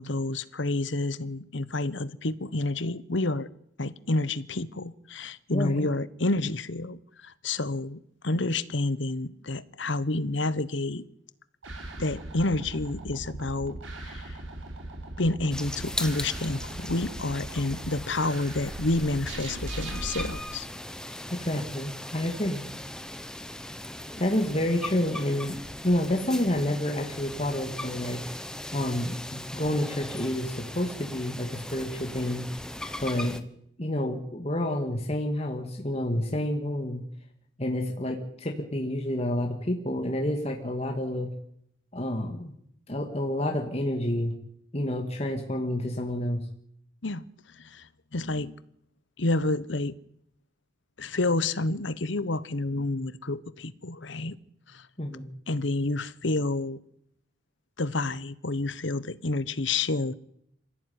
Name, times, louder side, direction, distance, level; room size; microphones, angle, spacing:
voice 1, 0.0-3.5 3.8-11.0 12.0-14.4 15.2-20.7 47.0-47.3 47.6-48.5 49.2-50.0 51.0-54.4 54.7-54.9 55.5-56.8 57.8-60.1, left 2 dB, 70° left, 1.1 m, -29 dB
voice 2, 5.5-5.9 21.3-22.7 24.2-28.4 28.7-32.5 33.0-33.4 33.8-37.0 37.6-41.3 41.9-42.5 42.9-44.3 44.7-46.4 55.0-55.3, left 1 dB, 30° left, 2.4 m, -29 dB
sound 1, 11.6-20.4, right 1 dB, 80° right, 6.1 m, -39 dB
sound 2, 15.5-33.4, left 1 dB, 5° left, 1.2 m, -39 dB
25.0 x 15.5 x 9.6 m
head